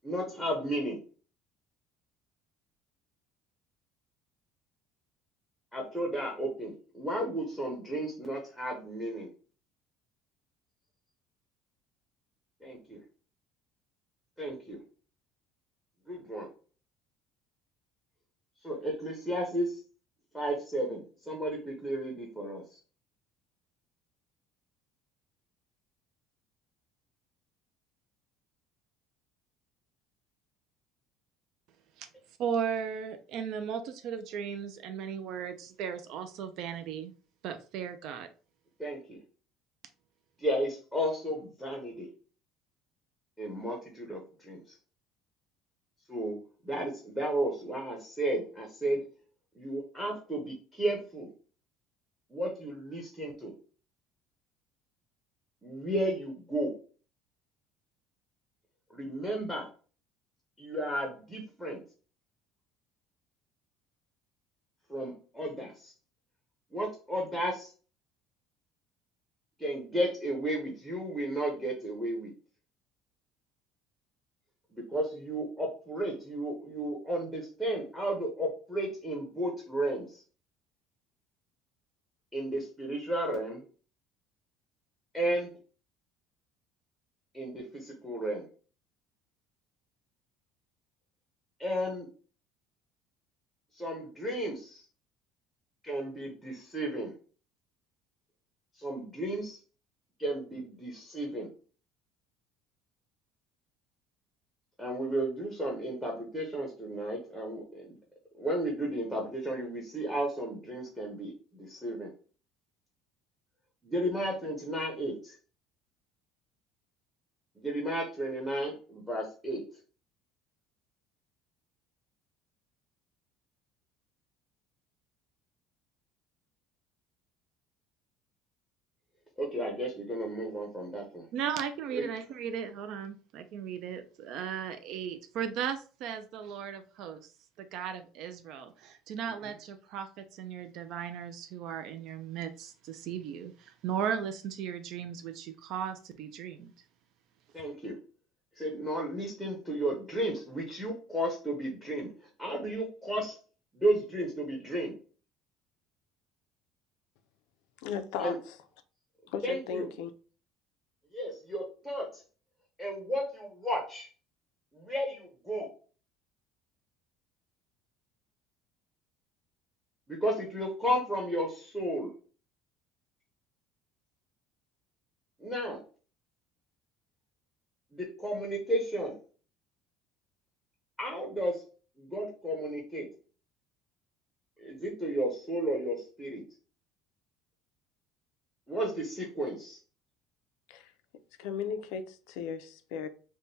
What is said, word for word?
not have meaning. I throw that open. Why would some dreams not have meaning? Thank you. Thank you. Good one. So Ecclesiastes five seven. Somebody quickly read it for us. For in the multitude of dreams and many words, there is also vanity, but fear God. Thank you. There is also vanity in multitude of dreams. So that is that was what I said. I said you have to be careful what you listen to, where you go. Remember, you are different from others. What others can get away with, you will not get away with. Because you operate, you, you understand how to operate in both realms. In the spiritual realm and in the physical realm. And some dreams can be deceiving. Some dreams can be deceiving. And we will do some interpretations tonight. And when we do the interpretation, you will see how some dreams can be deceiving. Jeremiah twenty-nine eight. Jeremiah twenty-nine verse eight. Okay, I guess we're going to move on from that one. No, I can read it. I can read it. Hold on. I can read it. Uh, eight. For thus says the Lord of hosts, the God of Israel, do not let your prophets and your diviners who are in your midst deceive you, nor listen to your dreams which you cause to be dreamed. Thank you. He said, nor listen to your dreams which you cause to be dreamed. How do you cause those dreams to be dreamed? Your thoughts. What you're thinking. Yes, your thoughts and what you watch, where you go. Because it will come from your soul. Now, the communication. How does God communicate? Is it to your soul or your spirit? What's the sequence? It communicates to your spirit.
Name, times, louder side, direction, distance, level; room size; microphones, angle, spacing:
voice 1, 0.0-1.0 5.7-9.3 12.6-13.0 14.4-14.8 16.1-16.5 18.6-19.8 20.3-22.6 38.8-39.2 40.4-42.1 43.4-44.8 46.1-46.4 46.6-49.0 49.6-51.3 52.3-53.5 55.6-56.8 58.9-59.7 60.6-61.8 64.9-65.9 66.7-67.7 69.6-72.3 74.7-80.2 82.3-83.6 85.1-85.5 87.3-88.5 91.6-92.1 93.7-94.8 95.8-97.1 98.8-99.6 100.2-101.5 104.8-107.9 108.4-112.1 113.8-115.4 117.6-119.6 129.4-131.3 131.9-132.1 147.5-148.0 148.6-152.1 152.4-153.4 153.7-155.0 158.2-158.4 159.4-159.9 161.1-162.1 162.8-164.1 164.7-165.7 170.1-172.1 175.4-175.8 177.9-179.2 181.0-181.6 182.0-183.1 184.6-186.4 188.7-189.8, right 1 dB, 5° right, 0.7 m, -33 dB
voice 2, 32.4-37.1 37.4-38.3 131.3-137.3 137.6-146.7, right 8 dB, 50° right, 0.4 m, -36 dB
voice 3, 157.8-158.6 159.3-160.1 190.7-190.9 191.4-193.1, left 7 dB, 85° left, 0.5 m, -36 dB
3.5 x 2.2 x 4.0 m
cardioid pair, 175°, 0 cm